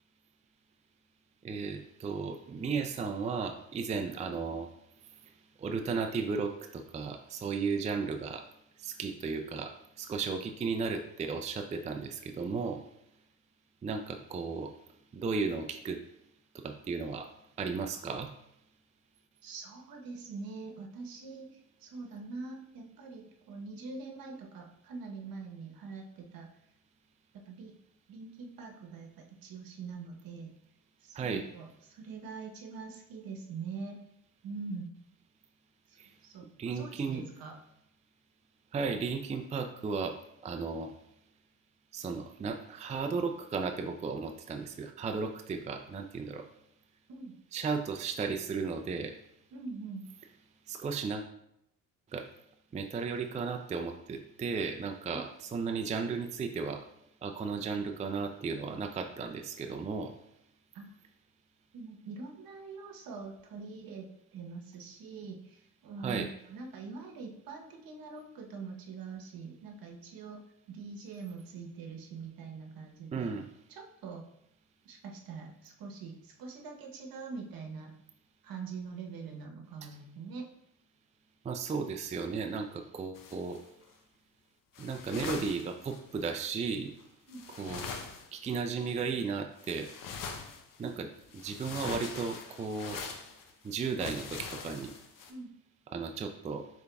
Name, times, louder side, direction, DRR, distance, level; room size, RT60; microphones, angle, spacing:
voice 1, 1.4-4.7 5.0-8.5 8.8-12.8 13.8-14.8 15.1-16.0 16.5-17.3 17.6-18.3 31.1-31.4 36.0-36.1 36.6-37.2 38.7-41.0 41.9-46.5 47.5-49.3 50.7-51.2 52.1-52.3 52.7-56.9 57.2-60.1 66.0-66.3 73.1-73.5 81.4-83.6 84.8-87.0 87.6-87.9 88.3-89.9 90.8-93.0 93.6-94.9 95.9-96.7, right 5 dB, 20° right, 5 dB, 0.4 m, -35 dB
voice 2, 19.4-26.5 27.5-27.7 28.1-30.5 31.0-34.0 34.4-34.9 35.9-37.6 47.1-47.3 49.5-50.1 55.1-55.2 60.7-60.9 61.7-70.4 70.7-73.3 73.7-74.2 74.8-77.9 78.4-80.5 87.3-87.4 95.3-95.5, right 4 dB, 60° right, 3 dB, 1.0 m, -44 dB
sound 1, 83.1-83.9 84.7-86.3 87.0-87.1 87.3-88.9 89.6-91.0 91.2-95.3, left 5 dB, 55° left, 0.8 m, -43 dB
6.4 x 3.5 x 2.3 m, 0.77 s
supercardioid pair, 65°, 38 cm